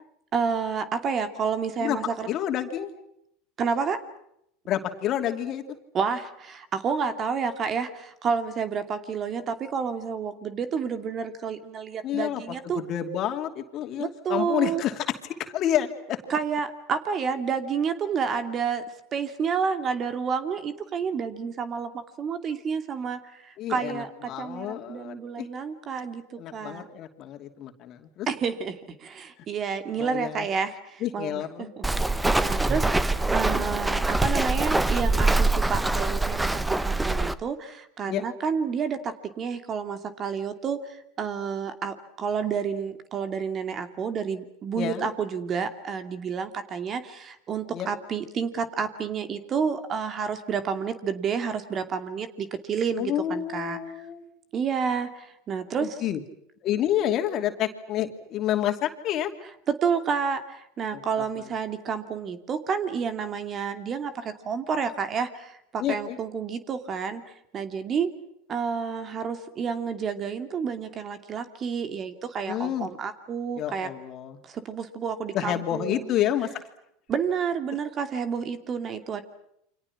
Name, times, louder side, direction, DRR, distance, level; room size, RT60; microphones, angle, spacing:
voice 1, 0.3-2.3 3.6-4.0 5.9-12.8 14.0-14.8 16.3-18.8 19.1-26.9 28.3-31.9 32.4-53.8 54.5-56.0 59.7-67.2 67.5-68.1 68.5-73.9 74.4-76.1 77.1-79.2, right 6 dB, 40° right, 10 dB, 2.6 m, -30 dB
voice 2, 2.3-2.9 4.7-5.6 12.0-16.2 23.6-25.5 26.4-28.3 30.0-30.5 31.0-31.7 38.1-38.2 44.8-45.1 47.7-47.9 53.0-54.2 55.8-56.2 56.6-59.3 60.9-61.0 61.4-61.5 65.8-66.2 72.5-72.9 73.6-74.4 75.3-76.5, left 11 dB, 45° left, 6 dB, 2.9 m, -29 dB
Walk footsteps, 31.8-37.3, right 2 dB, 10° right, 1.2 m, -24 dB
29.0 x 26.0 x 6.0 m, 0.75 s
hypercardioid pair, 85°, 0 cm